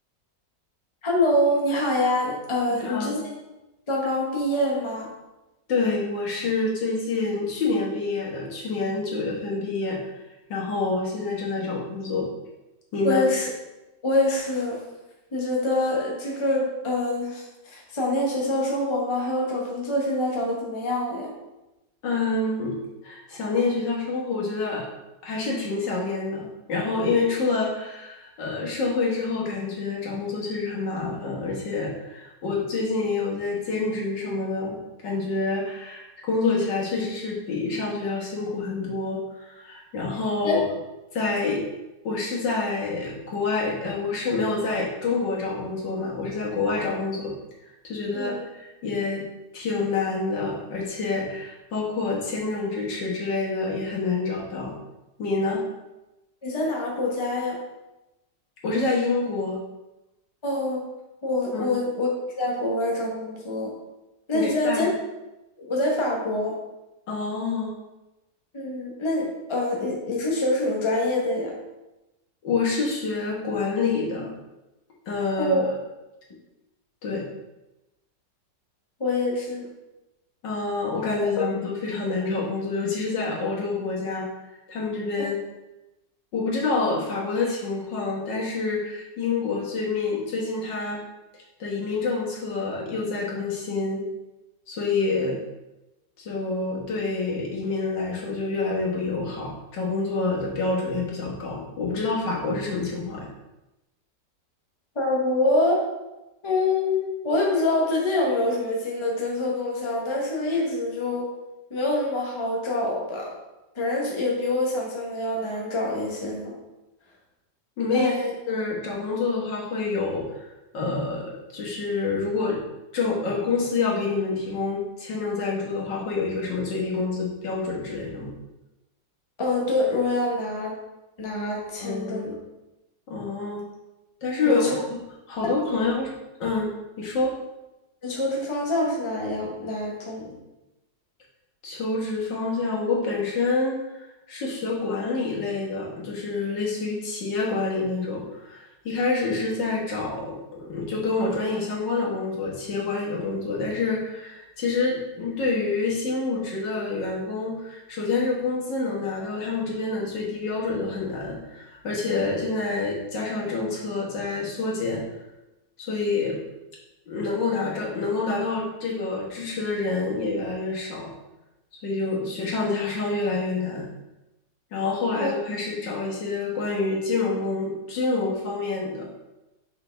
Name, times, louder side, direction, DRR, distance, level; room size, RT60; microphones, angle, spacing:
voice 1, 1.0-3.3 3.9-5.1 13.0-13.5 14.0-14.8 15.3-21.3 40.4-40.6 41.4-41.5 48.1-48.4 56.4-57.6 60.4-60.8 61.2-62.1 62.4-63.7 64.3-64.9 65.6-66.5 68.5-71.5 75.4-75.6 79.0-79.7 81.4-81.5 104.9-105.8 106.4-111.3 111.7-113.3 113.7-116.5 117.9-118.3 129.4-130.8 131.2-132.3 134.4-134.8 135.7-135.9 138.0-140.4 175.2-175.3, left 2 dB, 20° left, -2 dB, 1.0 m, -25 dB
voice 2, 2.7-3.2 5.7-10.0 10.5-12.3 12.9-13.2 22.0-22.8 23.0-24.9 25.2-34.8 35.0-40.6 41.1-41.6 42.0-47.3 47.8-49.2 49.5-54.7 55.2-55.6 58.6-59.6 61.5-61.8 64.3-64.9 67.1-67.7 72.4-74.3 75.1-75.6 77.0-77.2 80.4-84.3 84.7-85.4 86.3-91.0 91.6-94.0 94.7-95.4 96.2-103.3 117.8-118.1 118.5-121.2 121.5-122.6 122.9-128.3 131.8-132.2 133.1-133.6 134.2-135.0 135.3-136.1 136.4-136.7 137.0-137.3 141.6-143.8 144.3-165.0 165.8-166.4 167.1-171.1 171.8-173.9 174.7-179.1, left 3 dB, 85° left, -3 dB, 2.1 m, -27 dB
6.2 x 5.3 x 3.4 m, 0.99 s
omnidirectional pair, 1.9 m